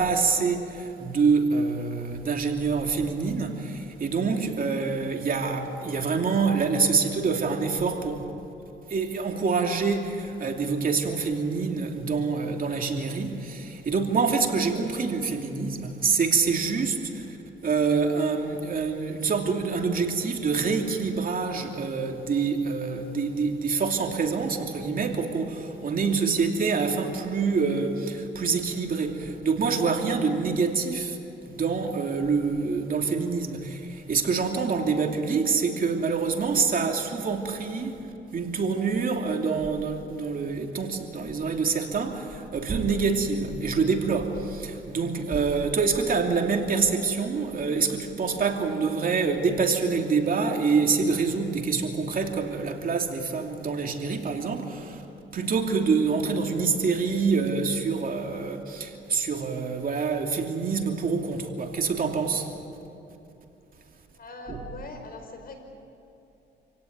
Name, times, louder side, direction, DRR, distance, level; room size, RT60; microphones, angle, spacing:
voice 1, 0.0-8.2 8.9-17.4 17.6-31.2 31.5-38.0 38.3-55.0 55.3-62.5 64.5-64.6, right 5 dB, 45° right, 3 dB, 2.8 m, -26 dB
voice 2, 64.2-65.6, left 3 dB, 50° left, 4 dB, 5.4 m, -41 dB
27.5 x 17.5 x 9.4 m, 2.8 s
cardioid pair, 90°, 20 cm